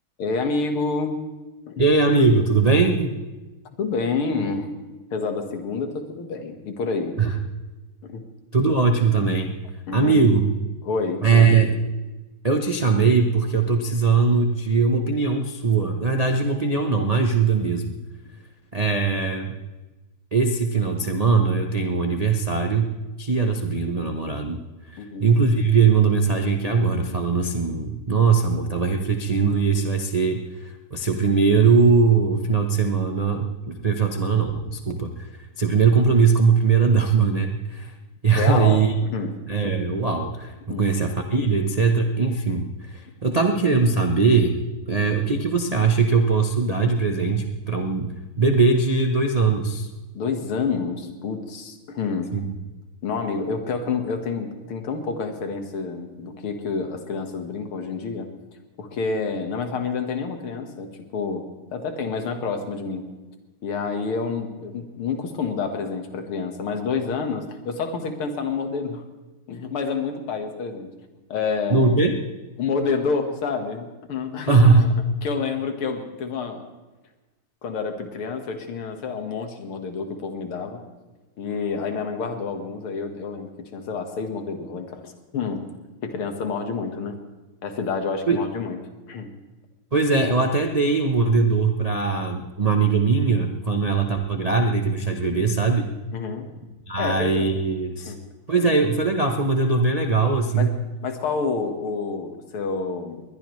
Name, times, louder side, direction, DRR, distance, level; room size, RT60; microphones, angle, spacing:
voice 1, 0.2-1.2 1.7-1.9 3.8-4.7 5.1-7.2 8.0-8.3 9.9-10.3 10.8-11.6 25.0-25.3 38.3-38.8 39.1-39.4 40.7-40.9 43.3-43.4 50.1-52.3 53.0-58.3 58.8-63.1 63.6-69.0 69.5-70.9 71.3-71.9 72.6-74.6 75.2-76.6 77.6-80.8 81.4-85.7 86.0-87.2 87.6-88.8 89.1-89.3 96.1-96.5 97.0-97.5 98.0-98.2 100.6-100.8 101.0-103.2, left 4 dB, 85° left, 5 dB, 2.4 m, -28 dB
voice 2, 1.8-3.2 7.2-7.3 8.5-9.5 9.9-10.4 11.2-11.8 12.4-17.9 18.7-19.6 20.3-22.9 23.2-24.6 24.9-35.3 35.6-37.9 38.2-38.9 39.5-44.6 44.9-49.9 52.3-52.4 71.7-72.1 74.5-74.9 88.3-88.4 89.9-95.9 96.9-98.1 98.5-100.7, right 4 dB, 75° right, 2 dB, 0.3 m, -20 dB
21.0 x 20.5 x 3.2 m, 1.2 s
omnidirectional pair, 2.3 m